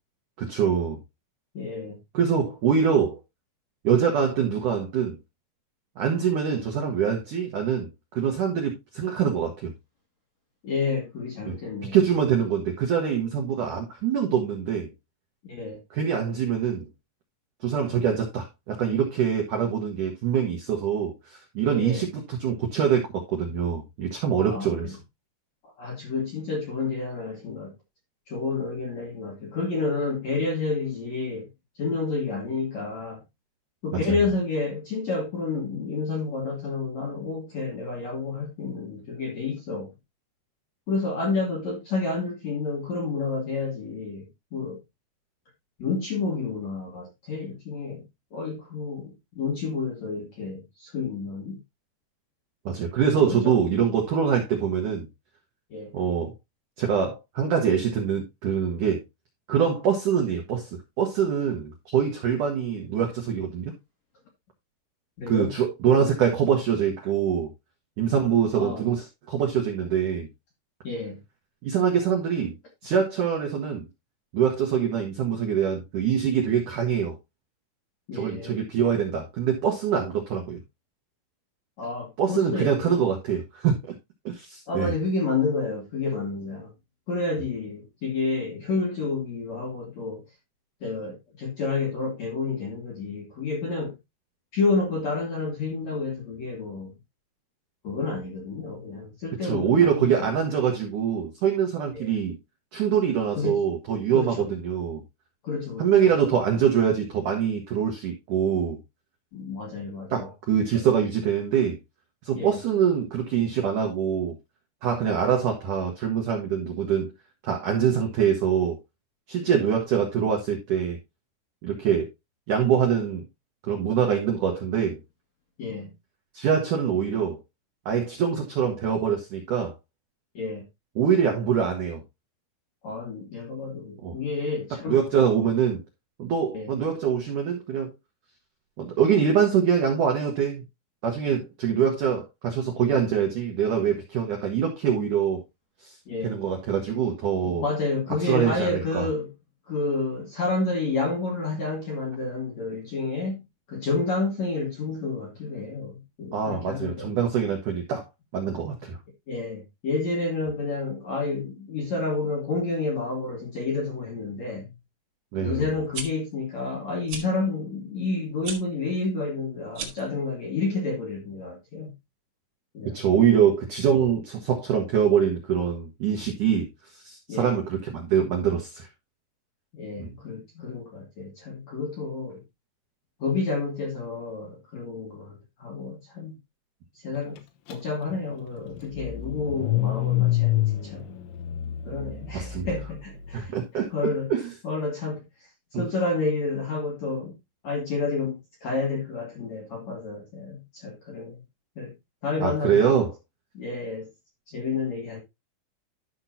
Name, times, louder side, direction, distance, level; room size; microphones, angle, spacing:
voice 1, 0.4-1.0 2.1-3.2 3.8-5.2 6.0-7.9 8.1-9.7 11.4-11.6 11.9-14.9 15.9-16.9 17.6-25.0 33.9-34.0 52.7-55.1 55.9-56.3 56.8-59.0 59.5-63.7 65.3-67.5 68.0-70.3 71.6-72.6 72.8-73.9 74.3-77.2 78.1-80.6 82.2-83.9 84.3-84.9 99.4-102.4 102.7-105.0 105.8-108.8 110.1-111.8 112.2-114.4 114.8-117.1 117.4-118.8 119.3-121.0 121.6-122.1 122.5-123.2 123.7-125.0 126.3-127.4 127.9-129.7 131.0-132.0 134.0-134.2 134.7-135.8 136.2-137.9 138.8-140.6 141.0-145.4 145.8-145.9 146.2-147.6 148.2-149.1 156.3-158.1 158.3-159.0 165.3-165.7 172.9-176.7 176.9-178.9 180.0-180.1 192.3-192.7 193.3-193.9 194.3-194.5 195.7-195.8 202.4-203.1, right 8 dB, 75° right, 1.8 m, -24 dB
voice 2, 1.5-2.0 10.6-12.0 15.4-15.8 21.8-22.1 24.5-24.9 25.8-27.7 28.3-31.5 31.8-33.2 33.8-39.9 40.9-44.3 44.5-44.8 45.8-48.1 48.3-51.6 53.2-53.7 55.7-55.9 65.2-65.5 65.9-66.1 68.5-68.8 70.8-71.2 78.1-78.6 81.8-83.0 84.7-86.7 87.1-90.2 90.8-93.9 94.5-96.9 97.8-100.3 101.9-102.1 103.4-103.6 104.1-104.5 105.4-106.1 109.3-110.3 110.7-110.9 112.3-112.6 119.4-119.7 125.6-125.9 130.3-130.6 132.8-135.0 136.5-136.7 146.1-146.4 147.4-149.3 149.7-153.4 153.7-157.1 159.3-164.8 165.4-171.9 172.7-173.0 177.3-177.6 179.7-182.4 183.2-186.3 187.0-187.4 187.7-191.0 191.9-193.5 193.9-194.3 194.6-195.2 195.7-197.3 197.6-201.4 201.8-201.9 202.2-203.0 203.5-204.1 204.5-205.2, left 3 dB, 55° left, 2.1 m, -30 dB
sound 1, 165.7-166.1 167.1-167.3 168.4-168.6 169.7-170.1, right 6 dB, 60° right, 2.0 m, -34 dB
Car / Engine starting, 187.7-187.8 188.1-193.3, left 15 dB, 75° left, 3.1 m, -27 dB
12.5 x 6.0 x 2.8 m
omnidirectional pair, 5.7 m